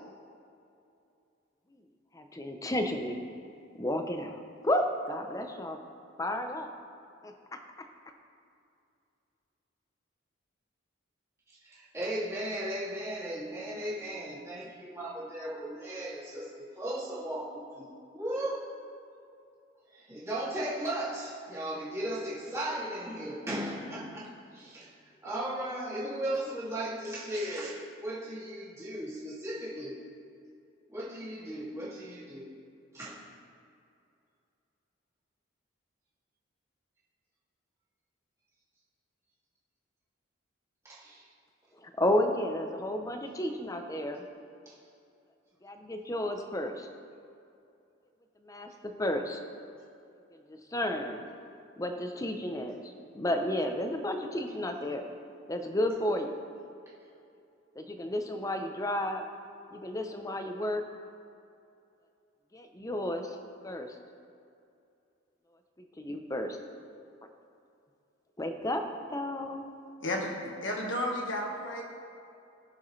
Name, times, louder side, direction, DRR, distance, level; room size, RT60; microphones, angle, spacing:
voice 1, 2.1-3.3 3.8-5.8 6.2-6.7 7.2-7.3 41.8-44.2 45.6-46.9 48.4-49.4 50.5-51.2 51.8-52.8 53.1-55.0 55.5-56.4 57.8-59.2 59.7-60.8 62.5-63.3 63.6-64.0 66.0-66.6 68.4-68.8 69.1-69.7, left 1 dB, 15° left, 5 dB, 0.6 m, -32 dB
voice 2, 11.7-17.9 18.1-18.7 20.1-24.9 25.2-30.0 30.9-32.5 32.9-33.1 40.8-41.2, right 1 dB, 15° right, -9 dB, 2.4 m, -36 dB
voice 3, 70.0-70.3 70.6-71.8, left 1 dB, 70° left, -1 dB, 1.5 m, -32 dB
19.0 x 6.4 x 3.2 m, 2.6 s
head